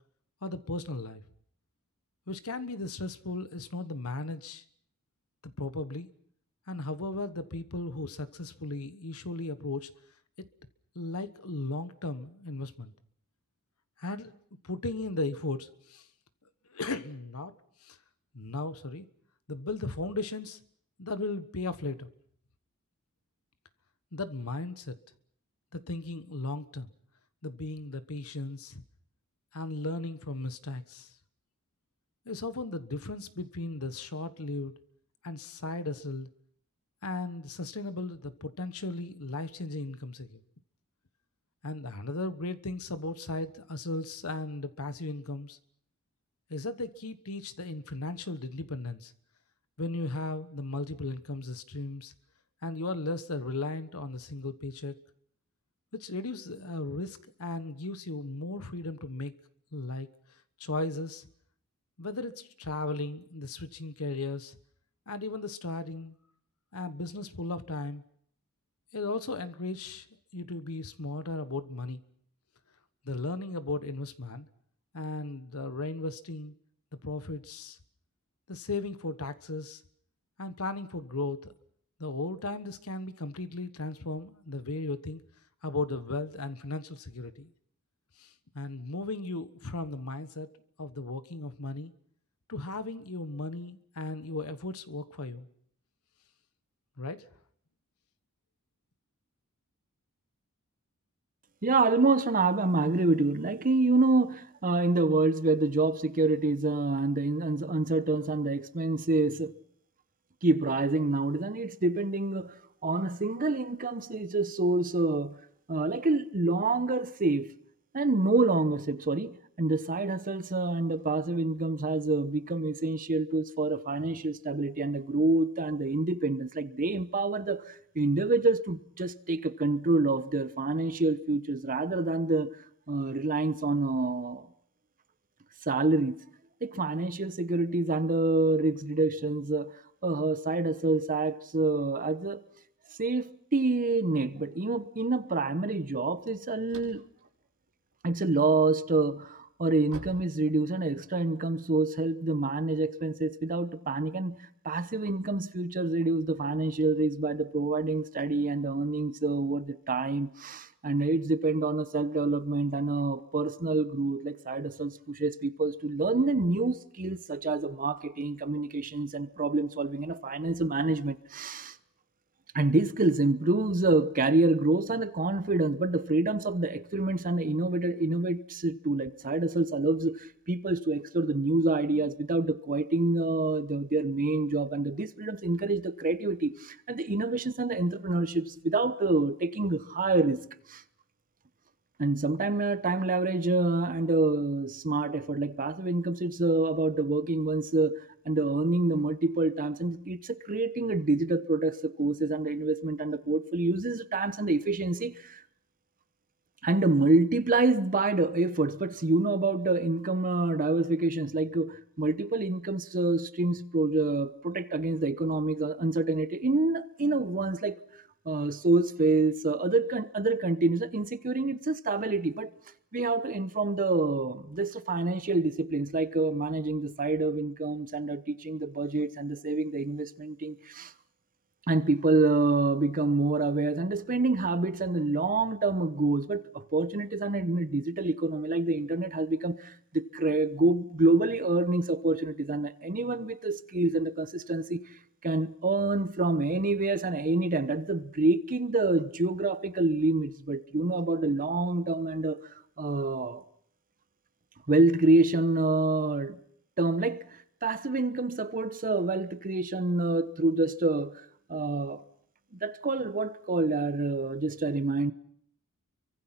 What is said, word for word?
or the personal life, which can be the stressful is not the manage the properly. And however, the people who successfully usually approach it like long term investment and putting in the efforts, not now, sorry, they build the foundations that will pay off later. That mindset, the thinking long term, the being the patience and learning from mistakes is often the difference between the short lived and side hustle and sustainable the potentially life changing income secure. And another great things about side hustles and passive incomes is that they key teach the in financial independence when you have the multiple income streams and you are less uh, reliant on the single paycheck, which reduces uh, risk and gives you more freedom to make like choices, whether it's traveling, the switching careers, and even the starting a business full of time. It also encourages you to be smarter about money, the learning about investment and uh, reinvesting the profits, the saving for taxes and planning for growth. The whole time this can be completely transform the way you think about the wealth and financial security and moving you from the mindset of the working of money to having your money and your efforts work for you, right? Yeah, almost, and I'm, I'm agree with you. Like you know, uh, in the worlds where the job securities uh, and the in- uns- uncertainties and the expenses keep rising nowadays, and it's depending on a single income is a source, uh, uh, like a longer safe and no longer safe. Sorry, and the side hustles uh, and the passive incomes has uh, become essential tools for the financial stability and the growth and the independence. Like they empower the individuals to just take a control of their financial futures rather than the uh, reliance on. Uh, salaries like financial securities and uh, risk reductions uh, uh, side hustles acts uh, as a safety net but even in a primary jobs it's a l- it's a lost uh, or income is reduced and extra income source help the manage expenses without panic and passive incomes futures reduce the financial risk by the providing steady and the earnings uh, over the time and it's depend on a self development and a personal growth like side hustles pushes people to learn the new skills such as uh, marketing communications and problem solving and a financial management and these skills improves uh, career growth and the confidence but the freedoms of the experiments and the innovator innovates to like side hustles allows people to explore the new ideas without the quitting uh, the, their main job and these freedoms encourage the creativity and the innovations and the entrepreneurships without uh, taking high risk and sometime uh, time leverage uh, and uh, smart effort like passive incomes it's uh, about the working ones uh, and the earning the multiple times and it's uh, creating a digital products the courses and the investment and the portfolio uses the times and the efficiency and multiplies by the efforts but you know about the income uh, diversifications like uh, multiple income uh, streams pro- uh, protect against the economic uh, uncertainty in in a once like uh, source fails uh, other con- other continues insecuring its a stability but we have to inform the just the financial disciplines like uh, managing the side of incomes and uh, teaching the budgets and the saving the investmenting and people uh, become more aware and the spending habits and the long term goals but opportunities and in a digital economy like the internet has become the cra- go- globally earnings opportunities and anyone with the skills and the consistency can earn from anywhere and anytime that's the breaking the geographical limits but you know about the long term and uh, uh, wealth creation uh, term like passive income supports uh, wealth creation uh, through just uh, uh, that's called what called are uh, just a reminder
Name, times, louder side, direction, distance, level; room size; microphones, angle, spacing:
voice 1, 0.4-1.2 2.3-4.6 5.4-6.1 6.7-9.9 10.9-12.9 14.0-14.3 14.6-16.1 16.7-17.5 17.8-18.0 18.3-19.1 19.5-20.6 21.0-22.1 24.1-25.0 25.7-26.9 27.4-28.8 29.5-31.1 32.3-34.7 35.2-36.3 37.0-40.4 41.6-45.6 46.5-49.1 49.8-52.1 52.6-54.9 55.9-59.3 59.7-60.1 60.6-61.3 62.0-64.6 65.1-66.2 66.7-68.0 68.9-70.1 70.3-72.0 73.0-74.5 74.9-76.5 77.0-77.8 78.5-79.8 80.4-81.5 82.0-85.2 85.6-87.5 88.2-90.5 90.8-91.9 92.5-95.5 97.0-97.2, left 2 dB, 75° left, 1.3 m, -36 dB
voice 2, 101.6-109.6 110.4-112.5 112.8-115.4 115.7-117.5 117.9-132.5 132.9-134.5 135.7-136.2 136.6-139.7 140.0-142.4 143.0-147.0 148.0-154.4 154.6-171.7 172.5-190.4 190.7-190.8 192.0-198.0 198.2-205.4 206.6-217.7 218.3-222.5 222.9-230.9 231.7-244.8 245.2-252.4 252.8-253.4 254.7-256.4 256.8-257.2 257.6-261.2 261.5-262.0 262.6-265.1, right 2 dB, 40° right, 1.0 m, -27 dB
sound 1, 146.2-148.4 148.9-151.1, right 2 dB, 70° right, 6.6 m, -47 dB
29.5 x 24.0 x 5.9 m
head